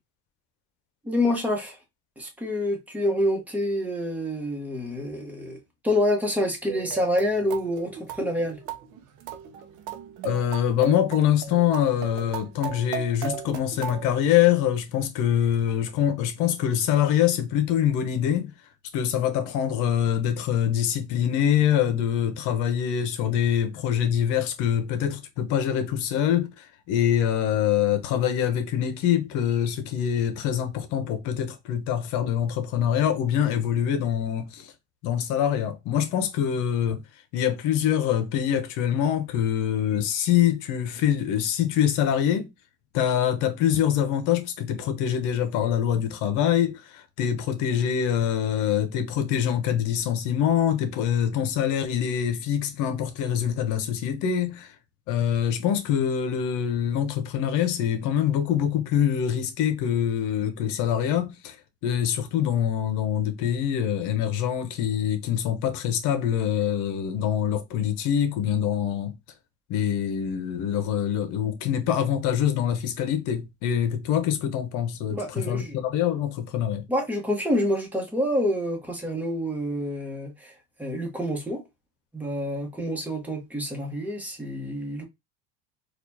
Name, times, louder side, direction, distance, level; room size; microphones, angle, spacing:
voice 1, 1.0-1.8 2.2-8.6 75.1-75.8 76.9-80.5 80.8-81.6 82.1-85.0, left 1 dB, 5° right, 1.2 m, -27 dB
sound 1, 6.7-14.1, right 8 dB, 65° right, 0.8 m, -37 dB
voice 2, 10.2-18.5 18.9-34.7 35.0-37.0 37.3-42.5 42.9-54.7 55.1-61.6 61.8-69.1 69.7-76.9, left 9 dB, 65° left, 0.9 m, -24 dB
4.2 x 2.5 x 2.7 m
supercardioid pair, 120°, 33 cm